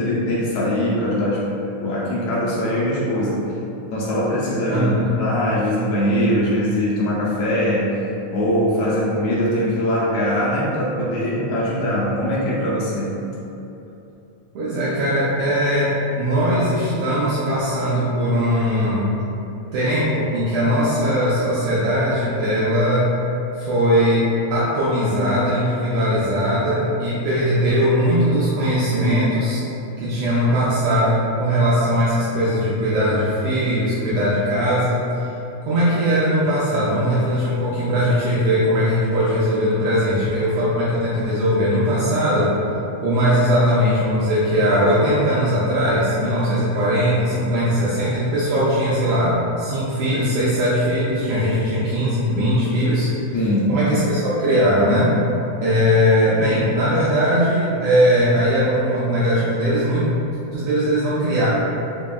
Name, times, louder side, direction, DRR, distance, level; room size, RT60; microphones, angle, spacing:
voice 1, 0.0-1.4 1.8-3.4 3.9-7.9 8.3-13.2 53.3-53.8, equal, 80° left, -7 dB, 1.7 m, -21 dB
voice 2, 4.7-5.3 14.5-19.1 19.7-23.1 23.5-29.6 30.0-35.1 35.6-42.5 43.0-53.1 53.7-55.2 55.6-60.0 60.5-61.5, equal, 80° right, -8 dB, 1.5 m, -19 dB
5.0 x 2.7 x 2.2 m, 3.0 s
omnidirectional pair, 3.3 m